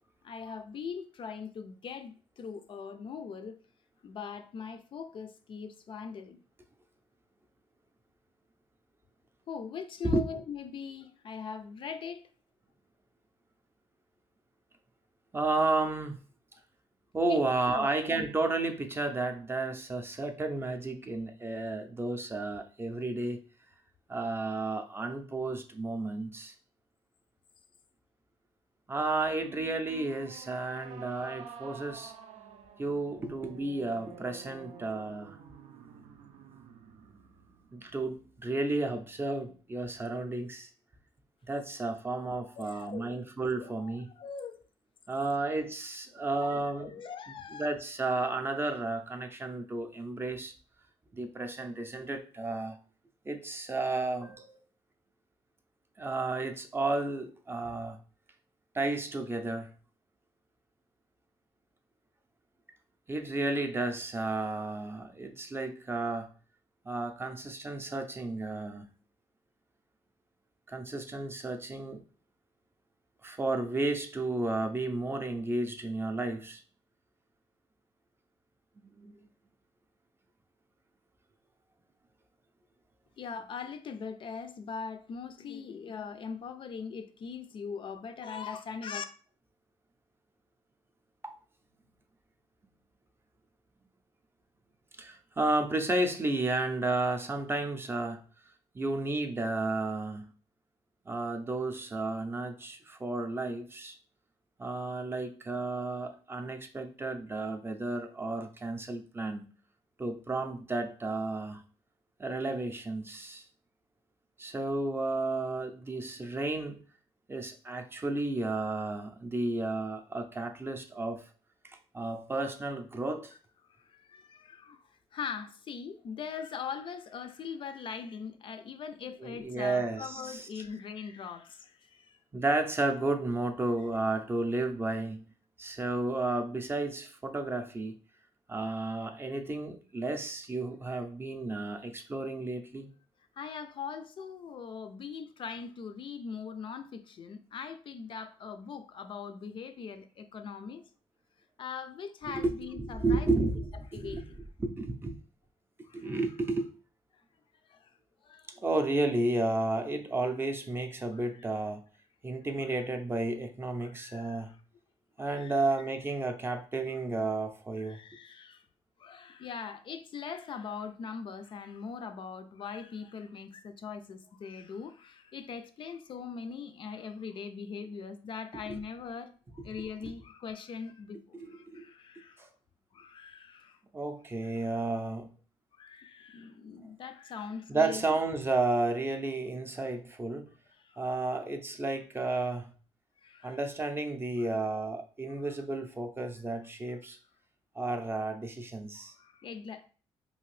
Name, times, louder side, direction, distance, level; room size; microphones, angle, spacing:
voice 1, 0.2-3.6 4.0-6.4 9.5-12.2 16.5-16.6 17.3-17.4 17.7-17.9 42.6-43.2 43.6-44.6 46.3-47.7 83.2-89.0 123.7-132.2 143.4-150.8 151.6-153.5 153.9-154.4 155.8-156.2 157.7-157.9 158.2-158.5 161.1-161.5 162.7-162.8 163.8-164.6 165.2-165.6 167.8-168.7 169.0-182.5 182.9-183.8 184.4-184.8 185.7-188.2 189.7-189.8 190.7-191.0 193.2-193.6 194.4-194.6 195.4-195.5 198.9-199.9, left 6 dB, 50° left, 0.4 m, -41 dB
voice 2, 15.3-16.2 17.1-23.4 24.1-26.5 28.9-32.1 32.8-35.4 37.7-40.7 41.5-44.1 45.1-47.0 47.3-50.5 51.1-52.8 53.2-54.6 56.0-58.0 58.7-59.7 63.1-66.3 66.8-68.9 70.7-72.0 73.2-76.6 78.8-79.3 91.2-91.3 95.0-98.2 98.7-100.3 101.1-104.0 104.6-109.4 110.0-111.6 112.2-113.4 114.4-116.8 117.3-121.2 121.6-123.3 129.2-130.6 132.3-135.2 135.6-138.0 138.5-142.9 152.2-154.3 154.6-155.2 155.9-156.7 158.5-161.8 162.2-164.5 165.2-168.0 178.5-178.8 179.6-180.1 181.3-181.9 182.4-182.5 183.9-185.3 187.7-190.5 191.0-192.7 193.4-197.2 197.8-199.1, right 2 dB, 20° right, 0.5 m, -32 dB
sound 1, 29.4-38.8, right 7 dB, 85° right, 0.5 m, -50 dB
2.8 x 2.5 x 3.1 m
cardioid pair, 105°, 11 cm